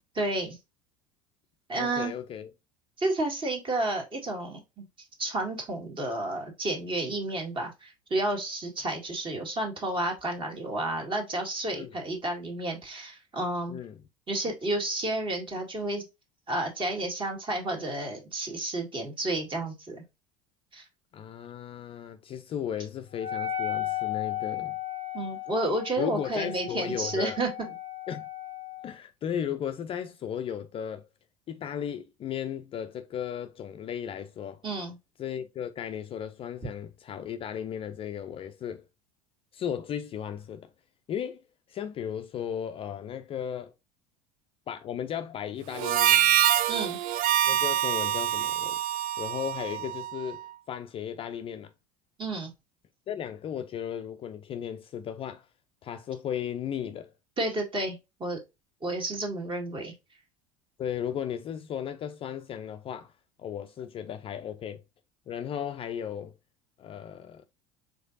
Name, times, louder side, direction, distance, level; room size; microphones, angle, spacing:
voice 1, 0.2-0.6 1.7-2.1 3.0-4.9 5.2-13.8 14.3-16.1 16.5-20.0 20.7-20.8 25.1-27.5 34.6-35.0 46.7-47.0 52.2-52.5 57.4-58.4 58.8-59.9, right 2 dB, 30° right, 1.8 m, -31 dB
voice 2, 1.8-2.5 11.7-12.0 13.7-14.0 21.1-24.8 26.0-27.4 28.1-28.3 28.8-31.1 31.5-34.6 35.2-38.8 39.5-40.7 41.1-41.4 41.7-43.7 44.7-46.3 47.5-48.8 49.2-51.7 53.1-55.5 55.8-57.1 60.8-63.1 63.4-64.8 65.3-66.3 66.8-67.4, left 9 dB, 30° left, 0.4 m, -35 dB
Wind instrument woodwind instrument, 23.1-28.9, left 12 dB, 75° right, 2.0 m, -35 dB
Harmonica, 45.7-50.4, right 12 dB, 50° right, 0.4 m, -25 dB
4.8 x 3.9 x 2.6 m
figure-of-eight pair, 70°, 18 cm